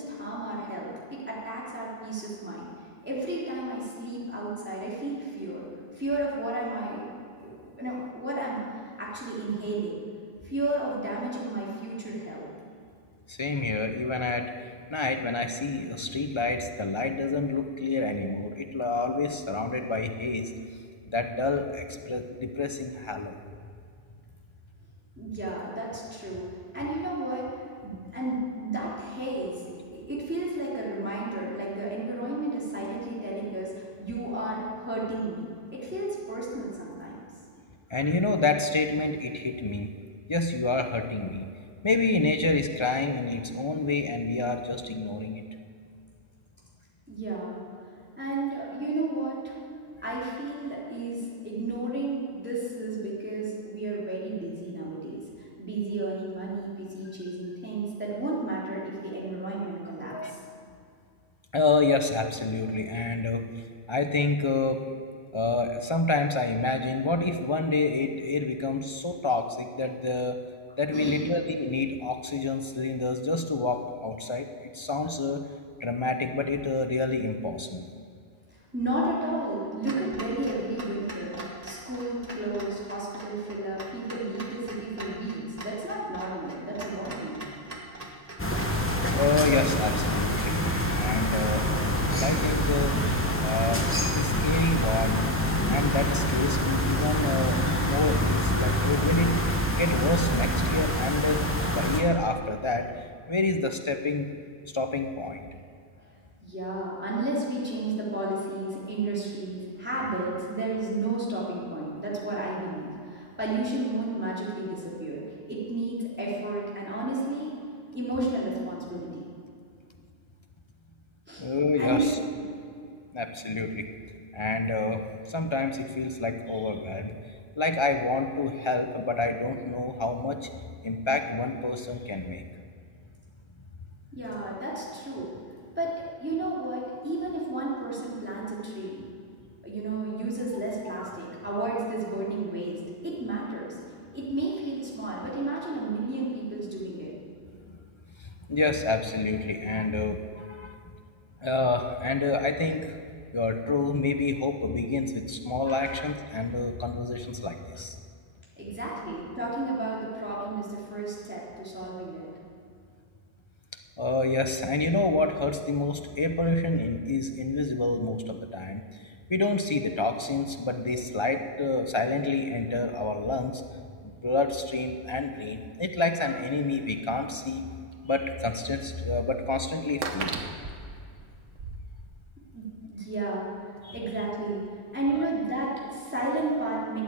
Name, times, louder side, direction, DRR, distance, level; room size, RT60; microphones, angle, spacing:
voice 1, 0.0-2.7 3.0-5.6 5.9-7.1 7.4-10.0 10.4-12.5 25.2-26.5 26.7-29.7 29.9-35.5 35.7-37.2 47.1-47.6 48.2-49.6 50.0-60.4 70.9-71.2 78.7-87.4 106.0-106.1 106.4-117.6 117.9-119.3 121.3-121.5 121.8-122.1 134.1-135.3 135.8-135.9 136.2-139.0 139.6-143.8 144.1-147.1 158.6-162.3 182.5-183.5 183.9-184.6 184.9-187.0, right 2 dB, 10° right, -6 dB, 3.7 m, -32 dB
voice 2, 13.3-14.5 14.9-20.5 21.1-23.4 37.9-39.9 40.3-41.5 41.8-45.4 60.1-60.3 61.5-63.5 63.9-64.8 65.3-70.4 70.8-74.5 74.7-75.4 75.8-77.9 89.1-90.5 90.9-91.7 92.1-93.0 93.4-93.8 94.1-95.4 95.7-99.4 99.8-101.5 101.7-104.3 104.7-105.6 121.4-122.1 123.1-123.9 124.3-127.2 127.6-130.5 130.8-132.5 147.7-147.8 148.2-150.8 151.4-152.9 153.3-158.0 164.0-168.8 169.3-173.6 174.0-177.6 178.0-180.4 183.8-184.0, left 3 dB, 30° left, 7 dB, 0.6 m, -28 dB
Clock, 79.8-89.4, right 1 dB, 30° right, 1.6 m, -43 dB
sound 1, 88.4-102.0, equal, 10° left, 1.2 m, -26 dB
sound 2, 176.7-176.8 177.6-177.7 177.9-178.0 179.0-179.1 179.6-181.8, right 4 dB, 80° right, 1.5 m, -35 dB
13.0 x 8.7 x 8.5 m, 2.3 s
omnidirectional pair, 1.3 m